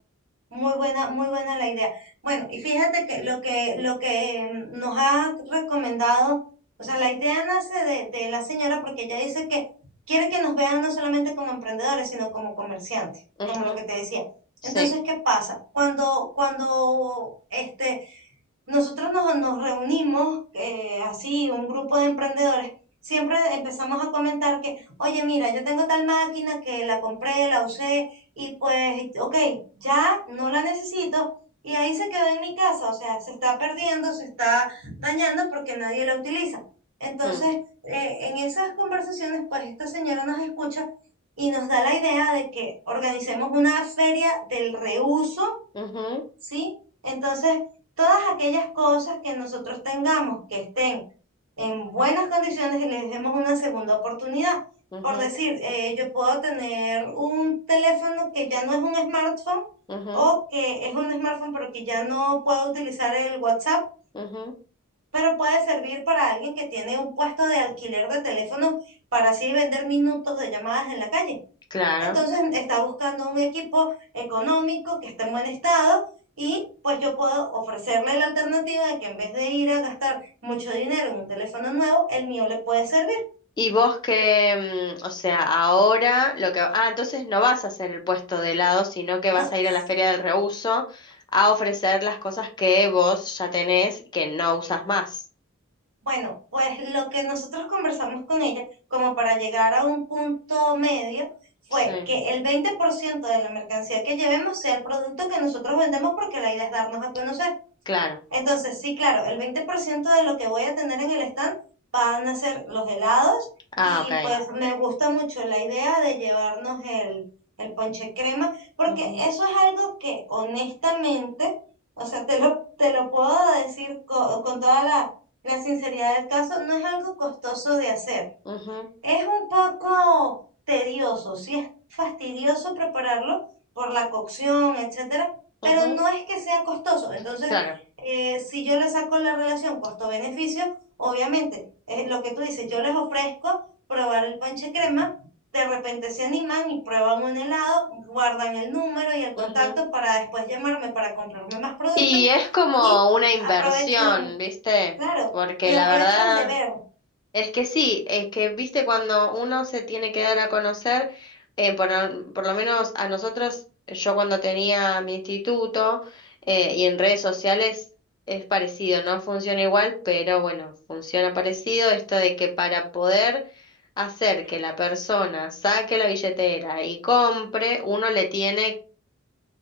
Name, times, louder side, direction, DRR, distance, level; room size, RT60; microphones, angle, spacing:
voice 1, 0.5-6.4 6.8-9.6 10.1-13.1 13.5-14.2 14.6-18.2 18.7-22.7 23.0-24.7 25.0-28.0 28.4-31.3 31.6-36.6 37.0-37.6 37.8-40.9 41.4-45.5 46.5-46.7 47.0-47.6 48.0-51.0 51.6-54.6 55.0-59.6 60.1-63.8 65.1-68.7 69.1-71.4 72.0-76.0 76.4-80.2 80.4-83.2 89.3-89.5 96.0-98.6 98.9-101.3 101.7-107.5 108.3-111.5 111.9-113.4 113.8-117.2 117.6-121.5 122.0-125.1 125.4-128.2 129.0-130.3 130.7-131.7 132.0-133.4 133.8-135.3 135.6-137.5 138.0-140.7 141.0-141.6 141.9-143.6 143.9-145.1 145.5-152.2 152.8-153.0 153.4-154.3 155.0-155.3 155.6-156.8, right 1 dB, 75° right, -1 dB, 1.1 m, -24 dB
voice 2, 13.4-13.8 14.6-14.9 37.2-37.4 45.7-46.2 54.9-55.3 59.9-60.3 64.2-64.5 71.7-72.2 83.6-95.2 101.9-102.0 107.9-108.2 113.8-114.3 128.5-128.9 135.6-136.0 137.5-137.7 149.4-149.8 152.0-155.0 155.3-156.5 157.3-163.6 163.9-167.8 168.3-173.4 174.0-178.7, left 3 dB, 20° left, 4 dB, 0.3 m, -23 dB
2.4 x 2.1 x 2.6 m, 0.36 s
head